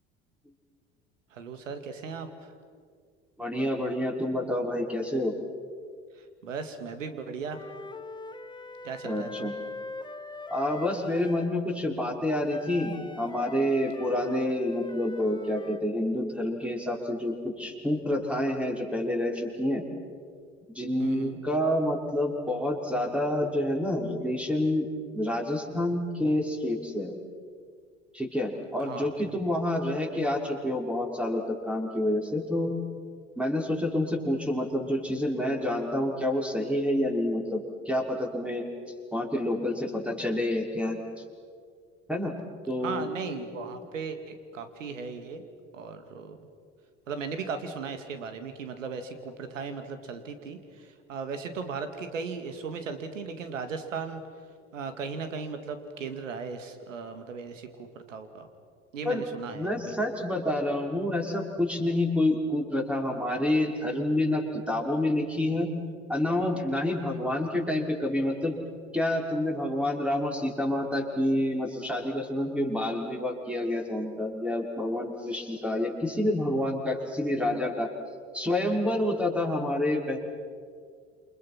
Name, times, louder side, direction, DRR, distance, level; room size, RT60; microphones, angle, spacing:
voice 1, 1.3-2.3 6.4-7.7 8.8-9.5 21.0-21.4 28.8-29.1 42.8-45.4 45.7-46.4 47.1-54.2 54.7-58.5 58.9-59.9 67.1-67.3, right 5 dB, 85° right, 8 dB, 2.3 m, -37 dB
voice 2, 3.4-5.3 9.0-9.5 10.5-19.8 20.7-24.8 25.1-27.1 28.1-32.8 33.4-41.0 42.1-42.3 42.7-43.0 43.7-43.9 59.0-59.2 59.5-65.7 66.1-68.5 68.9-77.9 78.3-80.2, left 1 dB, 5° right, 1 dB, 5.4 m, -28 dB
Wind instrument woodwind instrument, 7.4-11.5 12.5-15.8, left 3 dB, 10° left, 1.6 m, -41 dB
28.5 x 27.0 x 6.1 m, 2.1 s
hypercardioid pair, 70°, 37 cm